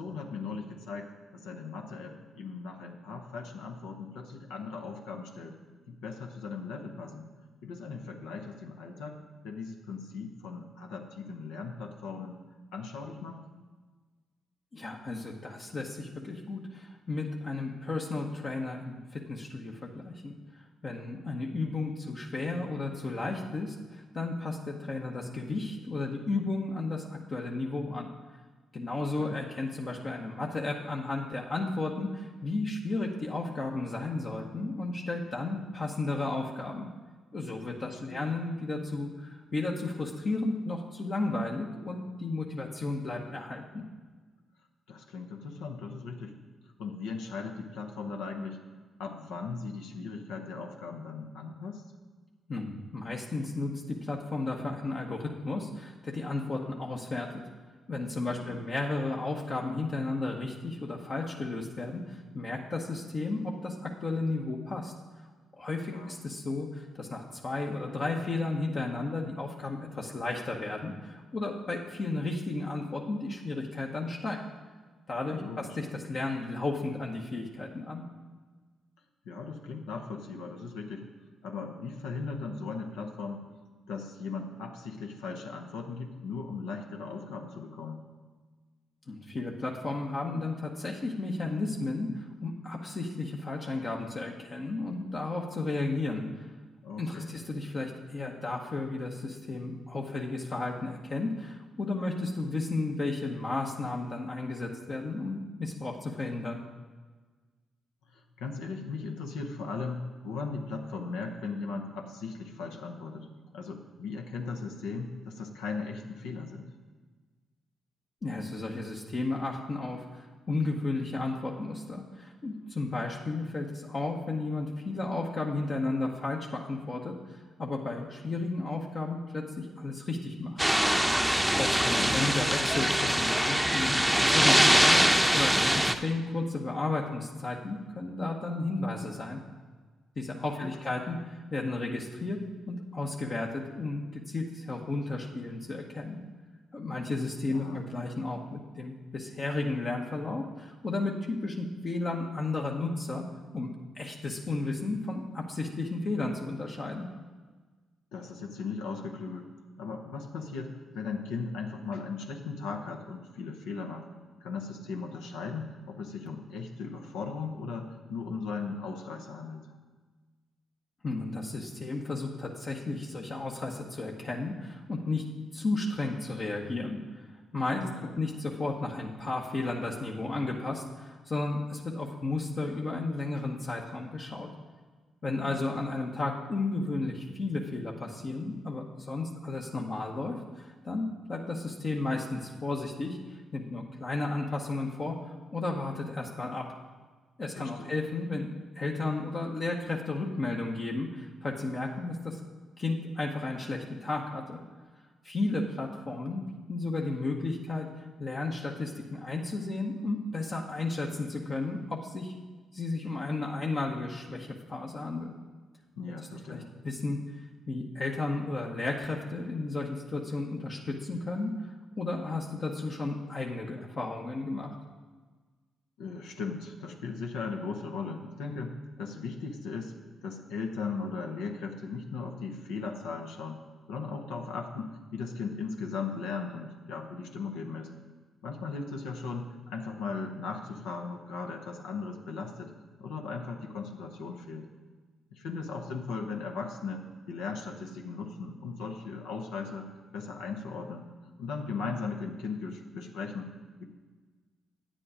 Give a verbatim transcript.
Sohn hat mir neulich gezeigt, dass seine Mathe-App ihm nach ein paar falschen Antworten plötzlich andere Aufgaben stellt, die besser zu seinem Level passen. Gibt es einen Vergleich aus dem Alltag, der dieses Prinzip von adaptiven Lernplattformen anschaulich macht? Ja, also das lässt sich wirklich gut mit einem Personal Trainer im Fitnessstudio vergleichen. Wenn eine Übung zu schwer oder zu leicht ist, dann passt der Trainer das Gewicht oder die Übung an das aktuelle Niveau an. Genauso erkennt zum Beispiel eine Mathe-App anhand der Antworten, wie schwierig die Aufgaben sein sollten und stellt dann passendere Aufgaben. So wird das Lernen wieder zu, weder zu frustrierend noch zu langweilig und die Motivation bleibt erhalten. Das klingt interessant, das ist richtig. Und wie entscheidet die Plattform dann eigentlich, ab wann sie die Schwierigkeit der Aufgaben dann anpasst? Hm. Meistens nutzt die Plattform dafür einen Algorithmus, der die Antworten auswertet. Wenn zum Beispiel mehrere Aufgaben hintereinander richtig oder falsch gelöst werden, merkt das System, ob das aktuelle Niveau passt. Häufig ist es so, dass nach zwei oder drei Fehlern hintereinander die Aufgaben etwas leichter werden oder bei vielen richtigen Antworten die Schwierigkeit dann steigt. Dadurch passt Logisch. sich das Lernen laufend an die Fähigkeiten an. Ja, das klingt nachvollziehbar, das ist richtig. Aber wie verhindert dann so eine Plattform, dass jemand absichtlich falsche Antworten gibt, nur um leichtere Aufgaben zu bekommen? Und viele Plattformen haben dann tatsächlich Mechanismen, um absichtliche Falscheingaben zu erkennen und darauf zu reagieren. Okay. Interessierst du dich vielleicht eher dafür, wie das System auffälliges Verhalten erkennt, oder möchtest du wissen, welche Maßnahmen dann eingesetzt werden, um Missbrauch zu verhindern? Ganz ehrlich, mich interessiert vor allem, woran die Plattform merkt, wenn jemand absichtlich falsch antwortet. Also, wie erkennt das System, dass das keine echten Fehler sind? Ja, also solche Systeme achten auf ungewöhnliche Antwortmuster. Zum Beispiel fällt es auf, wenn jemand viele Aufgaben hintereinander falsch beantwortet, aber bei schwierigen Aufgaben plötzlich alles richtig macht. Oft ein ständiger Wechsel zwischen Nachrichten oder extrem kurze Bearbeitungszeiten können da dann Hinweise sein. Diese Auffälligkeiten werden registriert und ausgewertet, um gezieltes Herunterspielen zu erkennen. Manche Systeme vergleichen auch mit dem bisherigen Lernverlauf oder mit typischen Fehlern anderer Nutzer, um echtes Unwissen von absichtlichen Fehlern zu unterscheiden. Das ist jetzt ziemlich ausgeklügelt. Aber was passiert, wenn ein Kind einfach mal einen schlechten Tag hat und viele Fehler macht? Kann das System unterscheiden, ob es sich um echte Überforderung oder nur um so einen Ausreißer handelt? Hm, Und das System versucht tatsächlich, solche Ausreißer zu erkennen und nicht zu streng zu reagieren. Meist wird nicht sofort nach ein paar Fehlern das Niveau angepasst, sondern es wird auf Muster über einen längeren Zeitraum geschaut. Wenn also an einem Tag ungewöhnlich viele Fehler passieren, aber sonst alles normal läuft, dann bleibt das System meistens vorsichtig, nimmt nur kleine Anpassungen vor oder wartet erstmal ab. Es kann auch Verstehe. helfen, wenn Eltern oder Lehrkräfte Rückmeldung geben, falls sie merken, dass das Kind einfach einen schlechten Tag hatte. Viele Plattformen bieten sogar die Möglichkeit, Lernstatistiken einzusehen, um besser einschätzen zu können, ob sich, sie sich um eine einmalige Schwächephase handelt. Ja, Möchtest du verstehe. vielleicht wissen, wie Eltern oder Lehrkräfte in solchen Situationen unterstützen können? Oder hast du dazu schon eigene Erfahrungen gemacht? Äh, Stimmt, das spielt sicher eine große Rolle. Ich denke, das Wichtigste ist, dass Eltern oder Lehrkräfte nicht nur auf die Fehlerzahlen schauen, sondern auch darauf achten, wie das Kind insgesamt lernt und ja, wie die Stimmung eben ist. Manchmal hilft es ja schon, einfach mal nachzufragen, ob gerade etwas anderes belastet oder ob einfach die Konzentration fehlt. Ich finde es auch sinnvoll, wenn Erwachsene die Lernstatistiken nutzen, um solche Ausreißer besser einzuordnen und dann gemeinsam mit dem Kind ges- besprechen,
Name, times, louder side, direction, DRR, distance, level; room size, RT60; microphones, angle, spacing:
voice 1, 0.0-5.6 5.9-7.3 7.6-12.4 12.7-13.4 29.0-29.4 37.8-38.4 44.9-46.3 46.8-48.6 49.0-51.8 58.2-58.6 65.9-66.2 75.3-75.8 79.2-81.1 81.4-83.5 83.9-88.0 96.8-97.4 108.1-113.3 113.5-116.7 131.8-132.3 140.6-140.8 147.5-147.8 158.1-159.5 159.8-164.1 164.4-169.7 177.8-178.2 185.4-185.7 197.6-198.0 216.0-216.7 226.0-229.9 230.2-233.6 233.9-237.9 238.4-242.7 243.0-244.7 245.3-251.1 251.4-253.5, left 4 dB, 85° left, 3 dB, 0.8 m, -38 dB
voice 2, 14.7-20.4 20.8-28.1 28.7-36.9 37.3-43.8 52.5-57.4 57.9-64.9 65.6-74.4 75.1-78.0 89.1-96.5 97.0-106.6 118.2-130.6 131.4-139.4 140.2-142.4 142.7-146.2 146.7-153.2 153.5-153.7 153.9-157.1 171.0-175.2 175.5-177.2 177.5-177.8 178.2-184.5 185.2-196.7 197.4-202.4 202.8-204.6 205.2-212.3 212.7-215.3 216.5-217.2 217.7-221.5 222.0-224.7, left 3 dB, 50° left, -1 dB, 1.0 m, -33 dB
sound 1, 130.6-135.9, equal, 5° right, 0.7 m, -23 dB
8.8 x 7.7 x 4.9 m, 1.4 s
hypercardioid pair, 50°, 0 cm